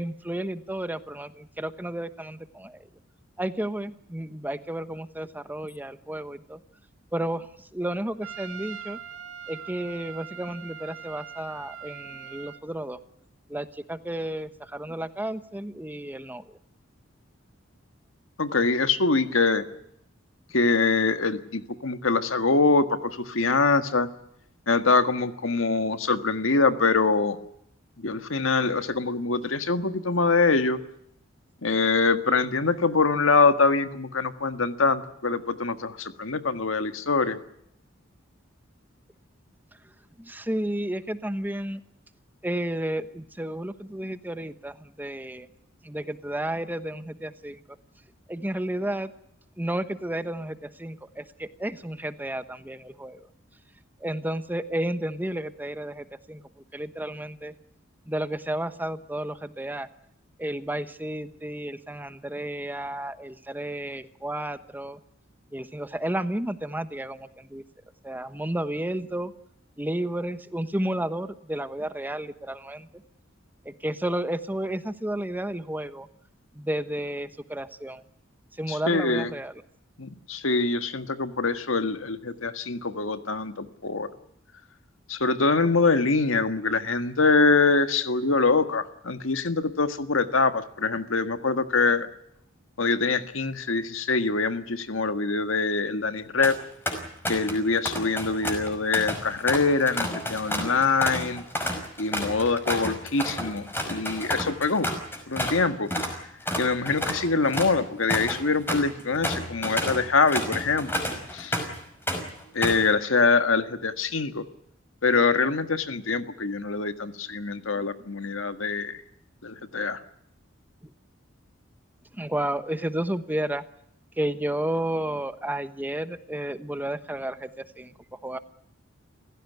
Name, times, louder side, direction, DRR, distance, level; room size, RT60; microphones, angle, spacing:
voice 1, 0.0-2.9 3.4-6.6 7.1-9.0 9.5-13.0 13.5-16.6 40.2-41.8 42.4-45.5 45.8-47.6 48.3-49.1 49.6-53.2 54.0-56.4 56.7-57.5 58.1-59.9 60.4-65.0 65.5-67.6 68.0-69.3 69.8-72.9 73.6-76.1 76.5-78.0 78.6-79.5 122.1-123.6 124.2-128.4, right 1 dB, 10° right, 11 dB, 1.1 m, -32 dB
Trumpet, 8.2-12.6, right 8 dB, 90° right, 2.1 m, -41 dB
voice 2, 18.4-19.6 20.5-24.1 24.7-27.4 28.0-30.8 31.6-37.4 78.7-79.3 80.0-84.1 85.1-92.1 92.8-96.6 97.3-101.4 102.0-104.9 105.3-105.9 106.6-110.9 111.3-111.6 112.5-114.5 115.0-119.0 119.4-120.0, left 4 dB, 80° left, 9 dB, 1.7 m, -24 dB
sound 1, 96.2-96.6 96.9-97.6 97.8-105.6 105.9-106.1 106.4-111.8 112.1-112.9, equal, 10° left, 5.4 m, -30 dB
29.0 x 16.0 x 9.4 m, 0.75 s
head